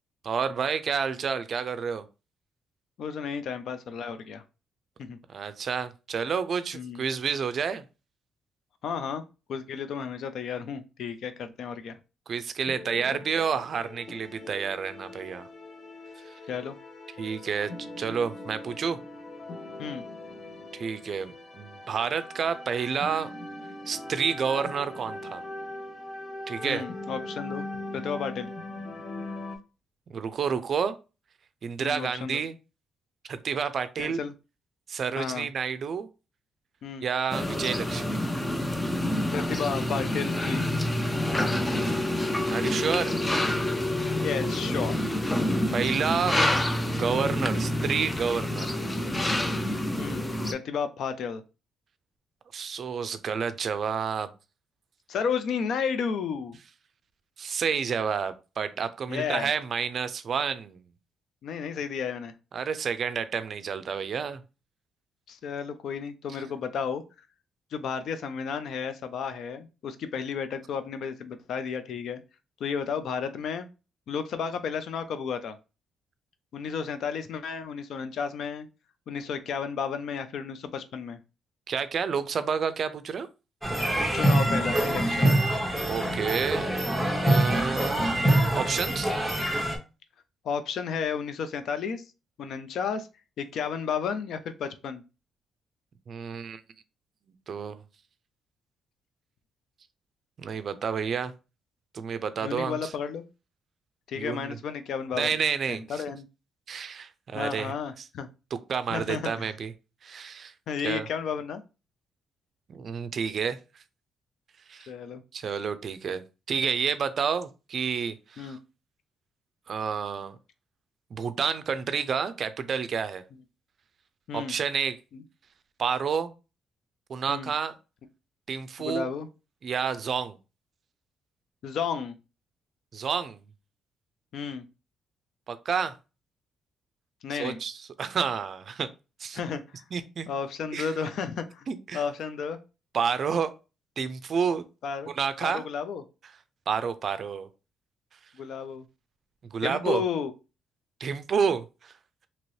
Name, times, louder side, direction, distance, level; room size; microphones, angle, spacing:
voice 1, 0.2-2.0 5.3-7.8 12.3-15.5 17.2-17.7 18.0-19.0 20.7-23.3 23.9-25.4 26.5-26.8 30.1-31.0 31.6-32.6 33.3-34.2 34.9-36.1 37.0-38.2 42.5-43.2 45.7-46.4 46.9-48.7 52.5-54.3 57.4-60.8 62.5-64.4 81.7-83.3 85.9-86.7 87.1-88.1 88.5-89.1 96.1-96.6 97.5-97.8 100.4-101.3 101.9-102.9 104.2-104.6 105.1-106.0 106.7-108.1 108.5-109.7 110.0-110.5 110.8-111.1 112.7-113.6 114.7-114.9 115.3-116.2 116.5-118.6 119.7-120.4 121.1-123.2 124.3-125.0 125.8-126.3 127.1-127.7 128.5-129.1 129.6-130.4 132.9-133.4 135.5-136.0 137.3-138.9 139.2-139.4 139.9-140.3 140.7-140.9 141.7-142.0 142.9-143.5 144.0-144.6 145.1-145.6 146.7-147.5 149.5-150.0 151.0-151.9, right 6 dB, 55° right, 0.4 m, -29 dB
voice 2, 3.0-4.4 5.0-5.2 6.7-7.0 8.8-9.2 9.5-12.0 13.1-13.2 16.5-16.8 19.8-20.0 26.6-27.7 27.9-28.5 31.8-32.4 34.0-34.3 35.2-35.5 36.8-37.1 39.3-40.7 44.2-45.0 50.0-51.4 55.1-56.6 59.1-59.5 61.4-62.3 65.3-67.0 67.7-72.2 72.6-73.7 74.1-75.6 76.5-78.7 79.1-81.2 84.1-85.3 90.4-92.1 92.4-93.1 93.4-95.0 102.4-103.2 104.1-105.3 105.7-106.3 107.3-108.3 108.9-109.5 110.7-111.6 114.9-115.2 118.4-118.6 124.3-124.5 125.1-125.2 127.3-127.5 128.8-129.3 131.6-132.2 134.3-134.7 137.2-137.6 139.3-139.6 140.3-141.7 141.9-142.6 144.8-145.1 145.4-146.0 148.3-148.9 149.6-150.3, left 6 dB, 70° left, 0.4 m, -32 dB
sound 1, 12.7-29.6, left 2 dB, 35° left, 0.8 m, -40 dB
sound 2, 37.3-50.5, left 1 dB, 15° left, 0.5 m, -27 dB
sound 3, 83.6-89.8, right 1 dB, ahead, 0.9 m, -25 dB
2.8 x 2.6 x 3.1 m
cardioid pair, 90°, 0 cm